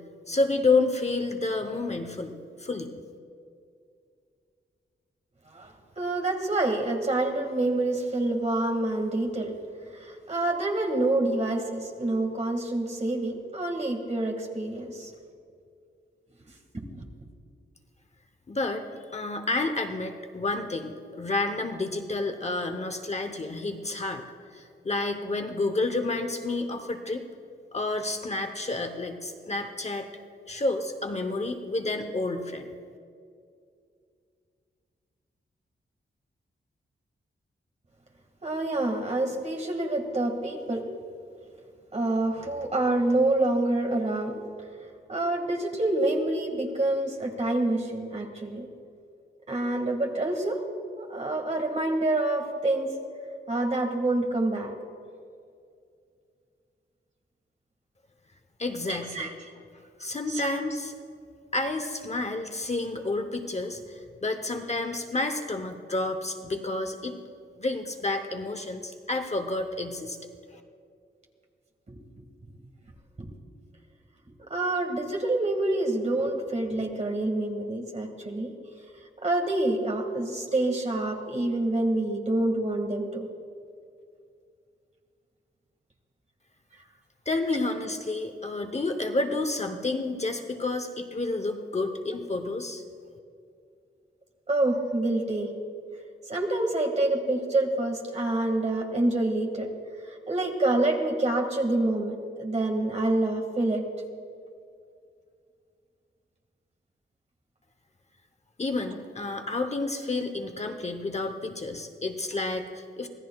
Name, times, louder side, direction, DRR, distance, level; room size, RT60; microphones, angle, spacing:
voice 1, 0.3-2.9 18.5-18.8 19.1-24.2 24.5-27.2 27.7-30.1 30.5-32.7 58.6-59.3 60.0-60.9 61.5-67.2 67.6-70.2 70.5-70.6 87.3-92.8 108.6-113.1, left 2 dB, 35° left, 6 dB, 0.9 m, -30 dB
voice 2, 5.5-9.6 9.9-15.1 16.7-17.1 38.4-40.9 41.9-44.4 45.1-48.7 49.5-50.6 51.0-52.9 53.5-54.7 58.9-59.3 60.3-60.5 71.9-72.0 73.2-73.3 74.4-78.5 79.2-83.3 87.5-87.6 94.5-95.5 96.3-99.7 100.1-103.8, right 2 dB, 35° right, 2 dB, 1.9 m, -27 dB
25.0 x 17.5 x 2.3 m, 2.3 s
wide cardioid pair, 150°, 21 cm